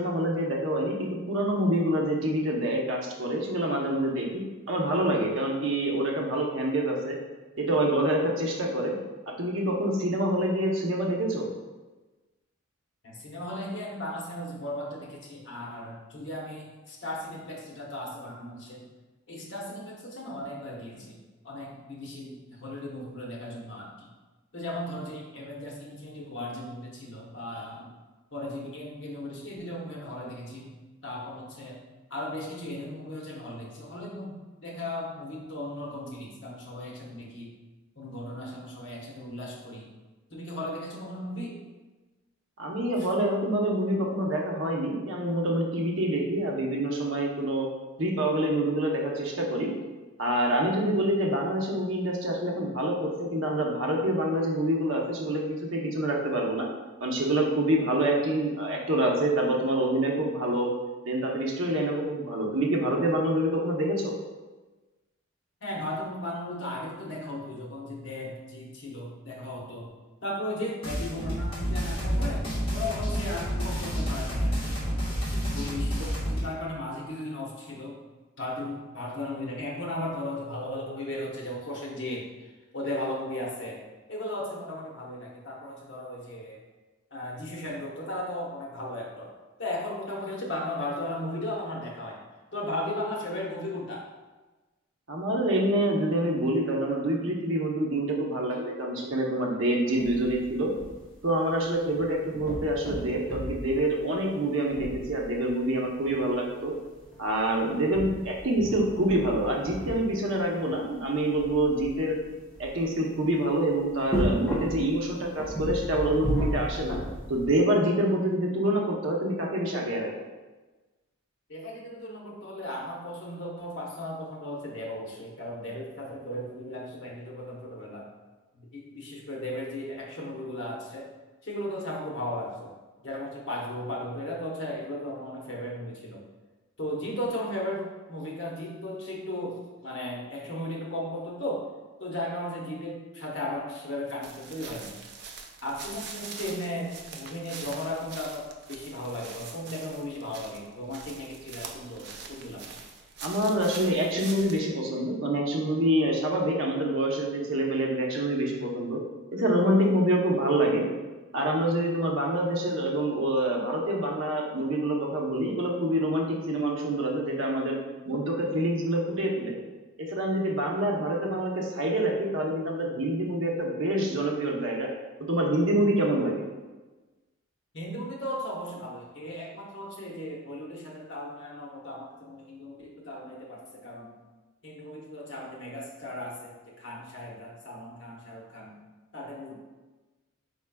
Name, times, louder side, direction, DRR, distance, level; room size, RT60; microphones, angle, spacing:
voice 1, 0.0-7.2 7.6-9.0 9.3-11.5 42.6-47.7 48.0-49.7 50.2-56.7 57.0-60.7 61.1-64.2 95.1-100.7 101.2-106.7 107.2-112.2 112.6-117.0 117.3-120.1 153.2-159.0 159.3-160.9 161.3-167.8 168.1-169.5 170.0-174.9 175.2-176.4, right 1 dB, 80° right, -1 dB, 0.8 m, -26 dB
voice 2, 13.0-18.8 19.3-24.1 24.5-27.9 28.3-30.7 31.0-31.8 32.1-37.5 37.9-39.9 40.3-41.6 43.0-43.1 65.6-69.9 70.2-74.8 75.5-78.0 78.4-83.8 84.1-86.6 87.1-89.3 89.6-92.2 92.5-94.0 121.5-128.0 128.5-131.1 131.4-132.7 133.0-136.2 136.8-141.6 142.0-144.9 145.2-145.3 145.6-152.7 177.7-184.1 184.6-188.7 189.1-189.5, left 1 dB, 60° left, -3 dB, 1.0 m, -36 dB
sound 1, 70.8-76.4, equal, 25° left, 1.3 m, -29 dB
sound 2, 100.0-113.3 113.7-117.5, equal, 10° left, 0.9 m, -35 dB
sound 3, 144.2-154.6, right 5 dB, 55° right, 0.4 m, -43 dB
4.6 x 4.3 x 2.2 m, 1.2 s
head